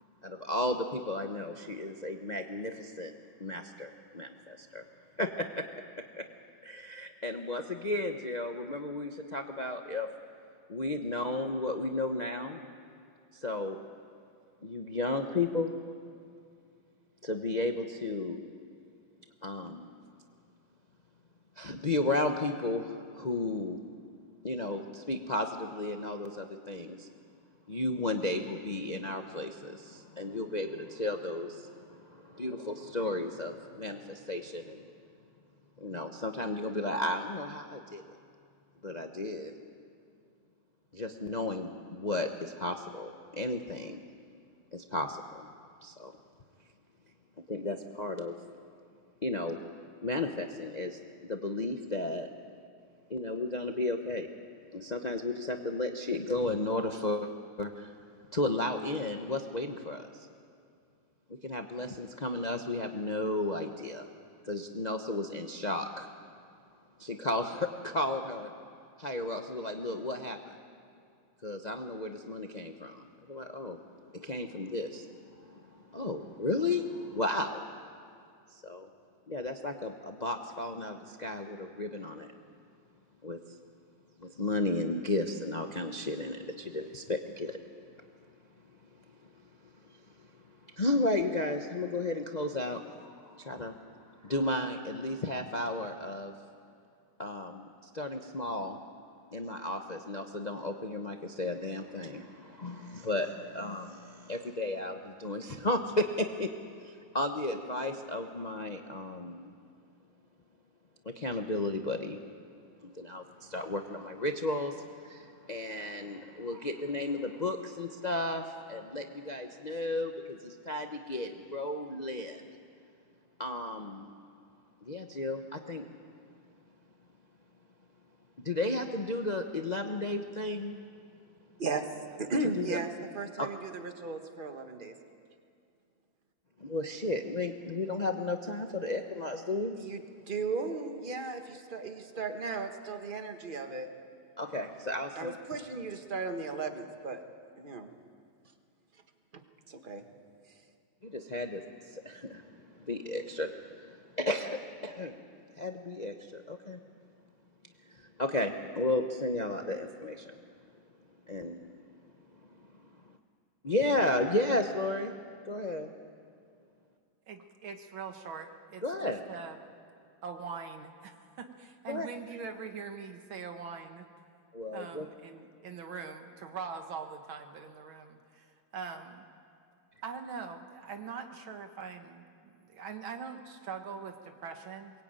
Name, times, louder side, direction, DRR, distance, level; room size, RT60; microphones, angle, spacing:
voice 1, 0.2-3.1 3.4-4.8 5.2-5.6 6.2-6.3 6.6-10.1 10.7-12.6 13.3-13.8 14.6-15.7 17.2-18.4 19.4-19.9 21.6-23.8 24.4-27.1 27.7-34.9 35.8-38.0 38.8-39.5 40.9-44.0 44.7-45.5 45.8-46.1 47.5-48.4 49.2-49.6 50.0-52.3 53.1-54.3 54.7-57.9 58.3-60.3 61.4-64.1 64.4-66.1 67.0-68.5 69.0-70.6 71.4-73.8 74.2-77.6 78.5-78.9 79.3-82.3 83.2-83.4 84.2-87.6 89.9-90.0 90.7-93.8 94.2-96.3 97.2-98.8 99.3-106.5 106.8-109.5 111.1-112.2 112.8-122.4 123.4-124.1 124.8-125.8 128.4-130.7 132.6-132.8 133.4-133.5 136.6-139.7 144.4-145.4 151.0-152.5 152.7-153.5 153.8-155.1 155.6-156.8 157.9-160.4 161.3-161.6 163.6-165.1 165.5-165.9 168.8-169.2 171.9-172.1 174.5-175.1, left 2 dB, 35° left, 4 dB, 0.7 m, -34 dB
voice 2, 131.6-132.9 133.1-134.9 139.8-140.0 140.3-143.9 145.1-147.2 147.6-147.9 149.7-150.0, right 3 dB, 30° right, 6 dB, 1.4 m, -35 dB
voice 3, 167.3-169.6 170.2-174.1 174.7-178.5 178.7-179.3 180.0-184.9, right 5 dB, 80° right, 6 dB, 2.2 m, -42 dB
23.0 x 20.5 x 8.9 m, 2.4 s
omnidirectional pair, 2.2 m